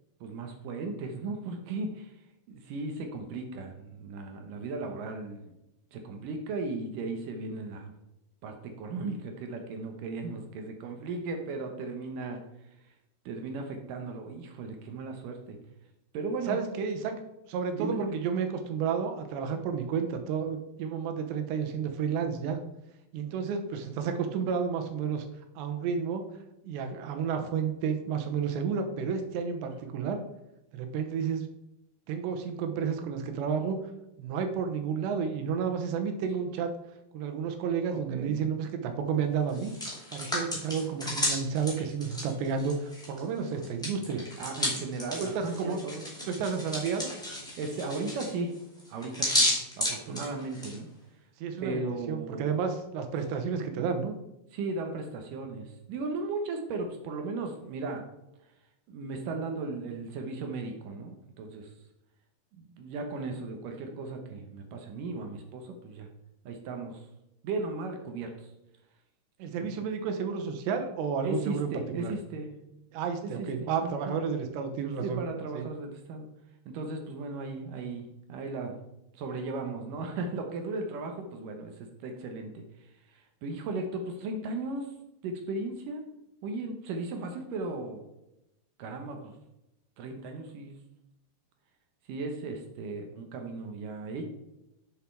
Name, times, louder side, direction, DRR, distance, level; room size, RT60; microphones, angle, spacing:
voice 1, 0.2-2.1 2.5-5.5 5.9-7.9 8.4-12.4 13.3-15.6 16.1-16.6 17.7-18.1 37.9-38.4 44.4-46.0 47.6-48.5 48.9-49.5 49.8-50.9 51.6-52.5 53.3-53.5 54.5-58.0 58.9-61.7 62.6-66.1 66.5-67.1 67.4-68.5 69.5-69.7 71.2-72.5 73.4-74.3 75.0-76.3 76.7-78.8 79.1-81.7 82.0-84.9 85.2-86.0 86.4-88.0 88.8-89.3 90.0-90.8 92.1-94.3, right 3 dB, 70° right, 4 dB, 2.2 m, -36 dB
voice 2, 16.5-17.2 17.5-22.6 23.1-25.3 25.6-26.2 26.6-30.2 30.7-31.5 32.1-33.8 34.2-36.7 37.1-39.7 40.1-44.2 45.2-45.8 46.3-47.1 51.4-54.2 69.4-72.1 72.9-75.2 75.5-75.7, right 6 dB, 90° right, 6 dB, 3.2 m, -31 dB
Hands, 39.5-43.2 43.5-50.7, left 1 dB, ahead, 1.3 m, -32 dB
7.5 x 7.1 x 4.5 m, 0.88 s
omnidirectional pair, 4.8 m